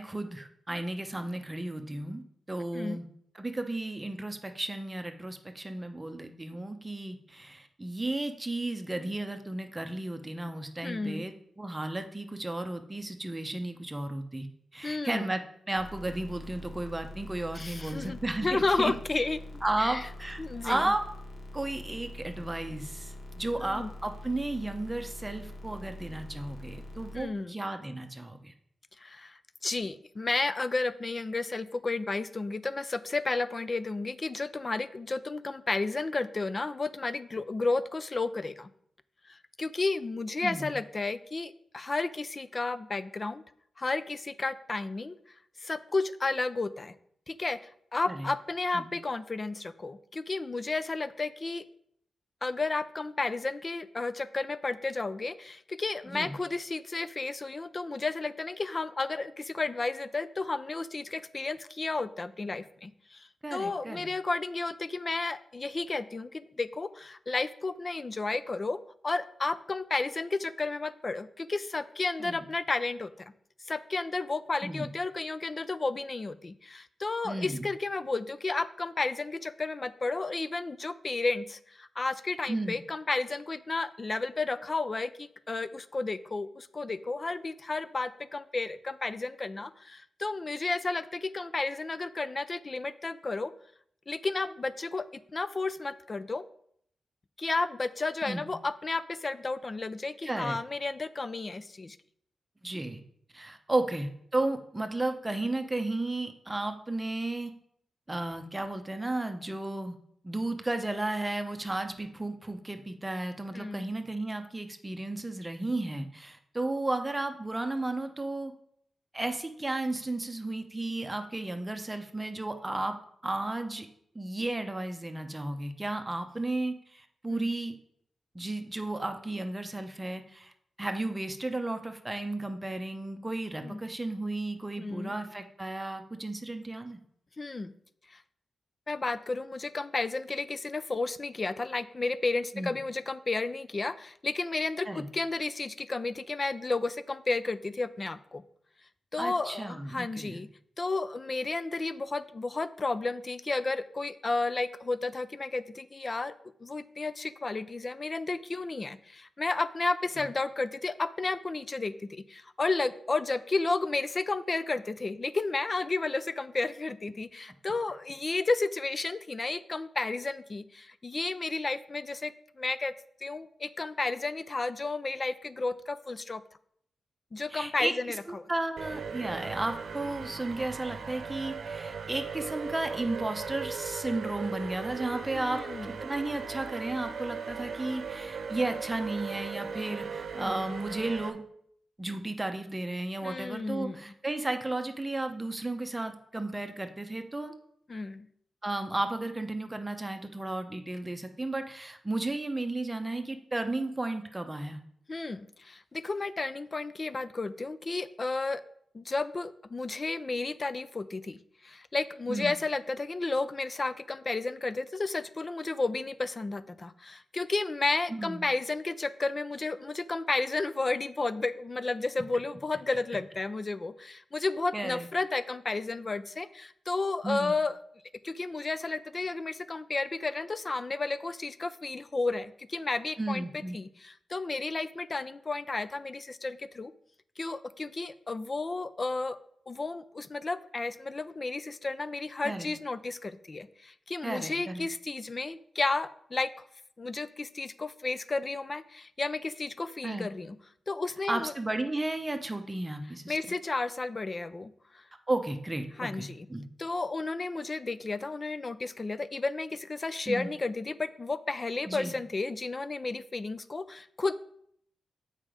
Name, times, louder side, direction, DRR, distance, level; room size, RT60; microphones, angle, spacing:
voice 1, 0.0-2.2 2.5-3.1 3.4-14.5 14.7-15.4 15.7-18.9 19.6-21.0 21.5-28.5 40.4-40.7 48.1-48.3 48.7-49.0 56.0-56.4 63.4-64.1 72.2-72.4 74.6-74.9 77.2-77.7 82.5-82.8 98.2-98.5 100.2-100.6 102.6-103.0 103.3-107.5 108.1-110.0 110.2-118.5 119.1-123.0 123.2-123.9 124.1-127.7 128.3-130.5 130.8-137.0 142.5-142.8 144.9-145.1 149.2-150.4 177.5-177.9 178.5-191.4 192.0-197.5 198.6-204.8 212.3-212.5 218.1-218.5 224.7-225.1 227.2-227.5 233.2-233.8 242.4-242.7 244.2-244.9 250.0-250.3 251.3-253.6 255.3-256.6 260.3-260.5 261.9-262.1, right 2 dB, 20° right, 6 dB, 0.8 m, -34 dB
voice 2, 10.8-11.2 14.8-15.3 17.5-19.4 19.8-20.0 20.4-20.9 23.5-23.9 27.1-27.6 29.0-38.7 39.3-43.4 43.8-45.2 45.6-46.9 47.3-51.6 52.4-73.3 73.7-93.5 94.1-96.4 97.4-102.0 113.5-113.8 127.3-127.5 133.6-133.8 134.8-135.1 137.4-137.7 138.1-138.2 138.9-148.4 149.1-150.5 150.8-156.3 156.6-172.9 173.2-176.4 177.3-178.5 185.4-185.9 190.3-190.6 193.2-194.1 197.9-198.3 205.1-208.6 208.9-227.8 228.2-236.9 237.4-239.4 239.7-246.5 247.0-250.6 250.9-251.5 253.3-255.0 256.0-256.5 256.8-264.3, left 3 dB, 35° left, 15 dB, 0.4 m, -32 dB
sound 1, 15.8-27.2, left 1 dB, 65° left, 1.2 m, -44 dB
sound 2, 178.8-191.3, right 6 dB, 75° right, 0.7 m, -38 dB
7.4 x 4.9 x 5.0 m, 0.68 s
cardioid pair, 85°, 0 cm